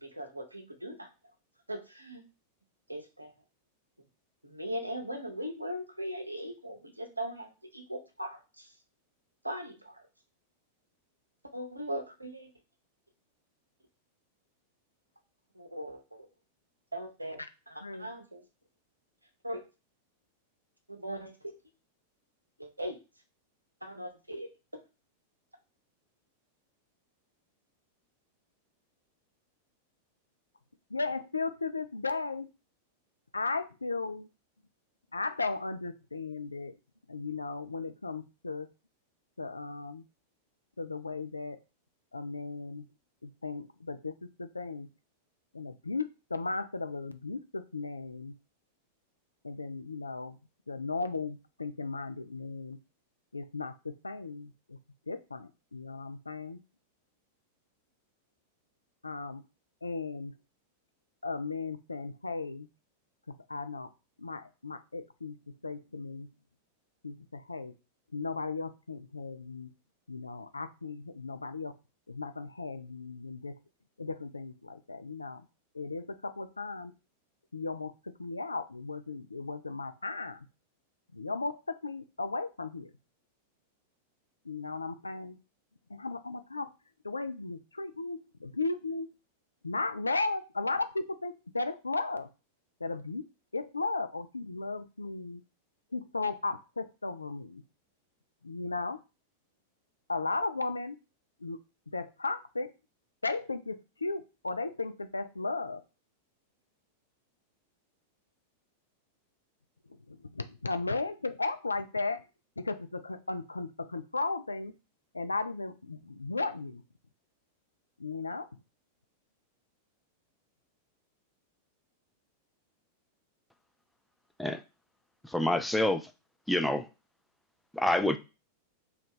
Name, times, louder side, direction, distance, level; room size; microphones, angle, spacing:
voice 1, 0.0-1.1 1.7-2.2 2.9-3.3 4.4-8.8 9.4-10.0 11.5-12.5 15.5-16.3 16.9-17.4 17.7-18.4 19.4-19.6 20.9-21.5 22.6-23.0 23.8-24.5, equal, 85° right, 0.6 m, -39 dB
voice 2, 30.9-32.5 33.3-34.3 35.1-36.7 37.1-38.7 39.4-40.0 40.8-41.6 42.1-42.8 43.2-44.9 45.5-48.3 49.4-50.4 50.7-52.8 53.3-54.8 55.1-56.6 59.0-59.4 59.8-60.3 61.2-62.7 63.5-63.9 64.2-65.4 65.6-66.3 67.0-67.7 68.1-69.7 70.1-71.7 72.1-73.6 74.0-75.5 75.7-76.9 77.5-80.5 81.1-82.9 84.5-85.4 85.9-86.7 87.0-89.1 89.6-92.3 92.8-93.2 93.5-95.4 95.9-97.6 98.4-99.0 100.1-101.0 101.4-101.6 101.9-102.7 103.2-105.8 110.1-112.2 112.6-114.7 115.1-116.8 118.0-118.5, left 3 dB, 80° left, 0.3 m, -35 dB
voice 3, 125.2-126.0 126.5-126.9 127.7-128.2, left 1 dB, 5° left, 0.3 m, -27 dB
2.9 x 2.3 x 3.6 m
figure-of-eight pair, 95°, 0 cm